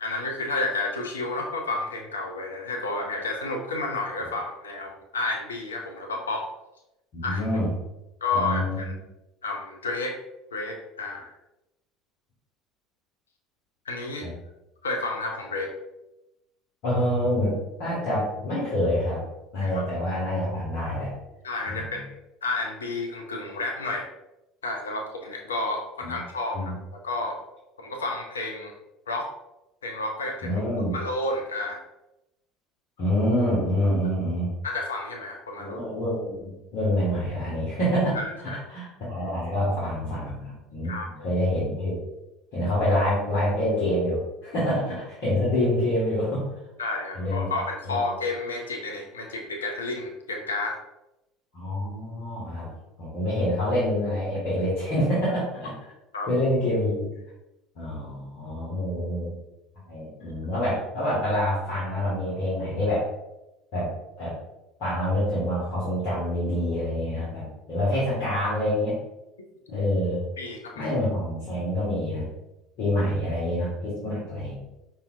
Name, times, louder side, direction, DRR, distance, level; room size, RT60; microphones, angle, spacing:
voice 1, 0.0-6.5 7.2-7.5 8.2-8.9 9.4-10.2 10.5-11.3 13.9-14.3 14.8-15.7 19.6-19.8 21.4-24.1 24.6-27.4 27.8-28.7 29.1-29.3 29.8-30.5 30.9-31.8 34.6-35.8 38.1-38.6 40.8-41.1 46.8-50.8 56.1-56.4 69.7-69.8 70.4-70.9, left 2 dB, 75° left, 2 dB, 0.4 m, -31 dB
voice 2, 7.1-7.7 8.3-8.8 14.2-14.3 16.8-19.2 19.5-21.1 21.7-21.9 26.0-26.2 26.5-26.7 30.4-30.9 33.0-34.5 35.6-38.1 38.7-42.0 42.5-46.4 47.1-47.5 47.8-48.0 51.5-52.7 53.0-55.7 56.3-57.1 57.7-59.3 59.9-63.1 63.7-63.9 64.2-64.3 64.8-68.9 69.7-70.2 70.7-72.3 72.8-74.5, left 1 dB, 55° left, -9 dB, 1.4 m, -26 dB
5.3 x 2.8 x 2.4 m, 0.94 s
figure-of-eight pair, 65°, 0 cm